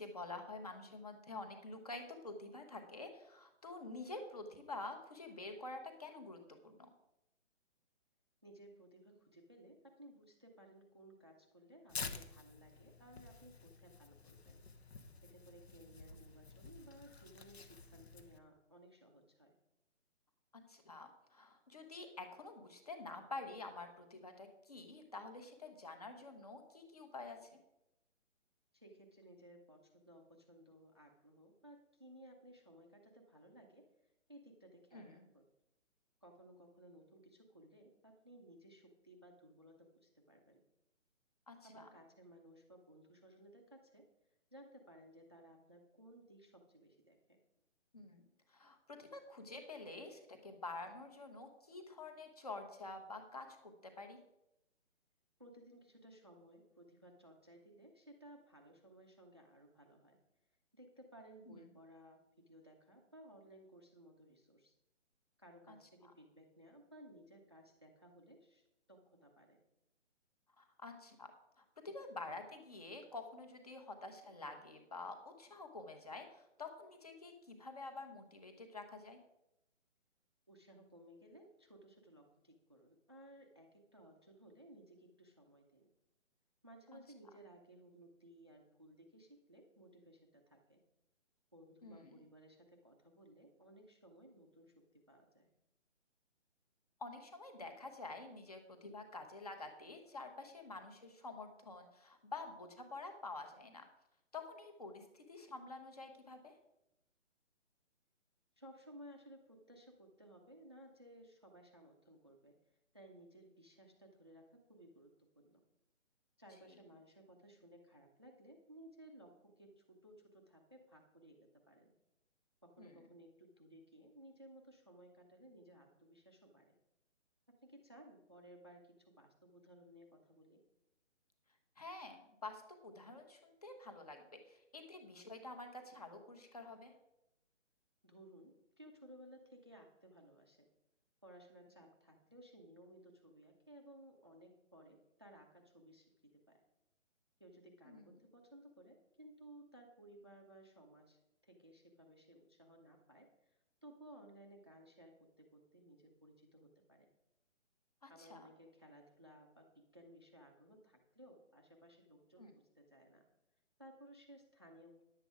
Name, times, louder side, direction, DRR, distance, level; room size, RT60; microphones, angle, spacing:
voice 1, 0.0-6.9 20.7-27.5 34.9-35.2 41.5-41.9 47.9-54.2 61.5-61.6 65.7-65.8 70.6-71.3 71.6-79.2 91.8-92.1 97.0-103.9 104.3-106.5 122.8-123.0 131.8-136.9 147.8-148.1 158.0-158.5 162.4-162.5, left 3 dB, 30° left, 5 dB, 1.2 m, -49 dB
voice 2, 8.4-14.6 15.2-19.5 28.7-35.4 36.2-40.6 41.6-44.1 44.5-47.4 55.4-60.2 60.7-64.7 65.4-69.6 80.5-85.9 86.6-90.8 91.5-95.5 108.6-112.6 112.9-115.6 116.4-121.9 122.6-126.8 127.5-130.6 138.0-140.7 141.2-146.6 147.4-157.1 158.1-163.2 163.8-165.0, right 1 dB, 20° right, 2 dB, 0.6 m, -59 dB
Tearing, 11.9-18.4, left 4 dB, 60° left, 1.1 m, -50 dB
10.5 x 8.0 x 4.9 m, 0.88 s
hypercardioid pair, 175°, 37 cm